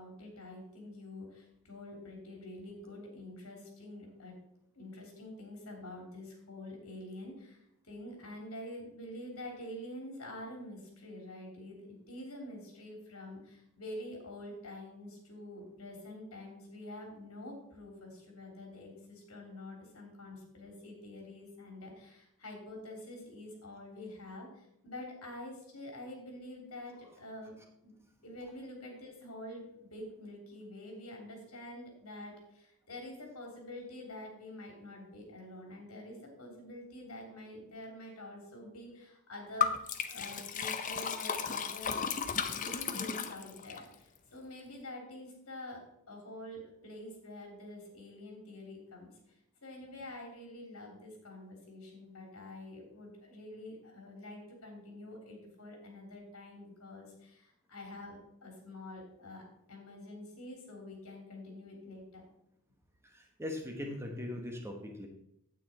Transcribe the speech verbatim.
it. I think you told pretty really good, interesting, uh, interesting things about this whole alien thing, and I believe that aliens are a mystery, right? It, it is a mystery from very old times to present times. We have no proof as to whether they exist or not. Some conspiracy theories and uh, hypothesis is all we have, but I still I believe that. Uh, when we look at this whole big Milky Way, we understand that there is a possibility that we might not be alone, and there is a possibility that might there might also be other uh, people or other beings out there. So maybe that is the a whole place where this alien theory comes. So anyway, I really love this conversation, but I would really uh, like to continue it for another time because I have a small uh, emergency, so we can continue it later. Yes, we can continue this topic later.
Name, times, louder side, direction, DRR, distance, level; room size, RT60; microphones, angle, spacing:
voice 1, 0.0-4.4 4.7-27.6 27.8-27.9 28.2-39.8 40.1-42.1 42.4-49.1 49.6-62.2, left 1 dB, 70° left, 1 dB, 3.2 m, -47 dB
Liquid, 39.6-43.8, left 7 dB, 35° left, 0.6 m, -34 dB
voice 2, 63.0-65.1, left 1 dB, 10° right, 2 dB, 1.2 m, -40 dB
9.2 x 8.5 x 4.3 m, 0.77 s
head